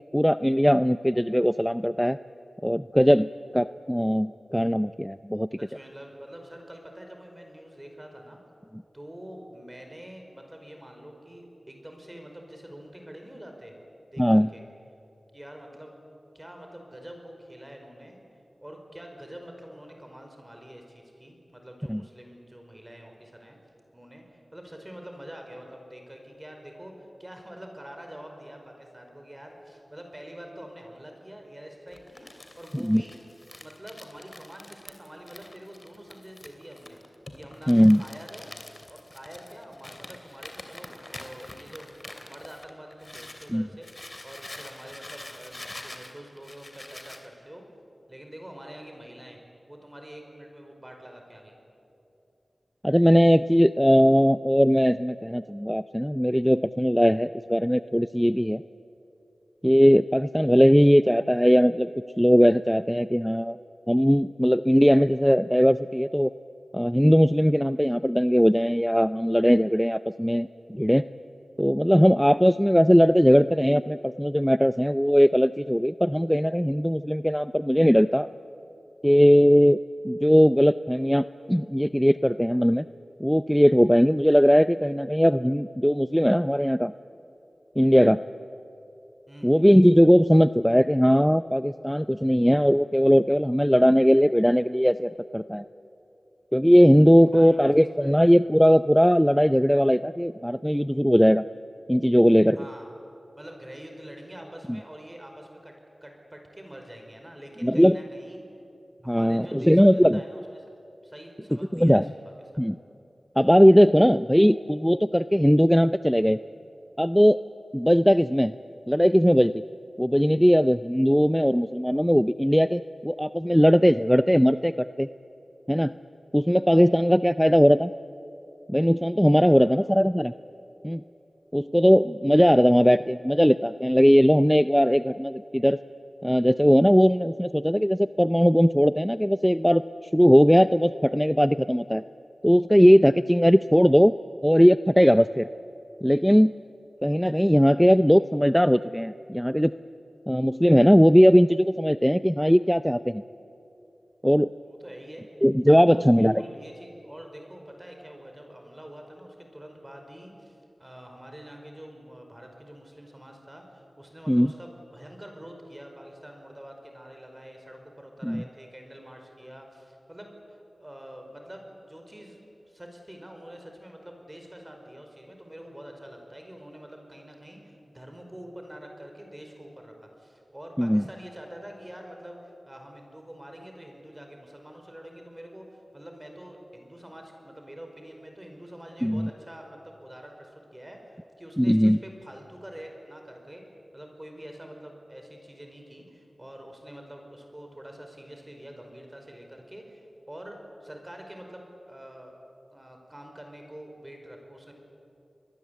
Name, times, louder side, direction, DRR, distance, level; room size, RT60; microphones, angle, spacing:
voice 1, 0.0-2.2 2.6-3.3 3.5-5.5 14.2-14.5 21.9-22.0 32.7-33.0 37.7-38.0 43.5-43.7 52.8-58.6 59.6-61.9 62.2-63.6 63.9-66.3 66.7-71.0 71.6-78.3 79.0-79.8 80.0-82.8 83.2-86.9 87.8-88.2 89.4-95.6 96.5-101.4 101.9-102.6 104.7-104.8 107.6-108.0 109.1-110.2 111.7-112.0 112.6-112.8 113.4-116.4 117.0-117.4 117.7-118.5 118.9-119.5 120.0-125.1 125.7-125.9 126.3-127.9 128.7-130.3 130.8-131.0 131.5-135.8 136.2-139.8 140.1-142.0 142.4-144.1 144.4-145.5 146.0-146.5 147.0-149.7 150.3-153.2 154.2-154.5 155.4-156.4 164.3-164.5 168.2-168.4 180.8-181.0 189.0-189.3 191.6-192.0, equal, 5° left, 13 dB, 0.5 m, -19 dB
voice 2, 5.6-8.4 8.9-13.7 14.1-14.6 15.3-16.0 16.3-18.2 18.6-23.6 23.9-33.2 33.6-37.0 37.3-38.5 38.9-41.9 42.2-43.9 44.2-47.6 48.1-49.4 49.7-51.6 89.3-89.7 97.2-97.6 98.0-98.2 102.5-102.9 103.4-105.7 106.0-108.4 109.0-110.6 111.0-112.0 129.4-129.7 154.6-155.2 155.7-193.6 193.9-202.4 202.7-204.7, equal, 20° right, 3 dB, 5.1 m, -45 dB
Crumpling crinkling, 31.9-43.5 43.8-47.3, left 1 dB, 35° left, 3.1 m, -45 dB
29.0 x 21.5 x 8.4 m, 2.9 s
wide cardioid pair, 50°, 0 cm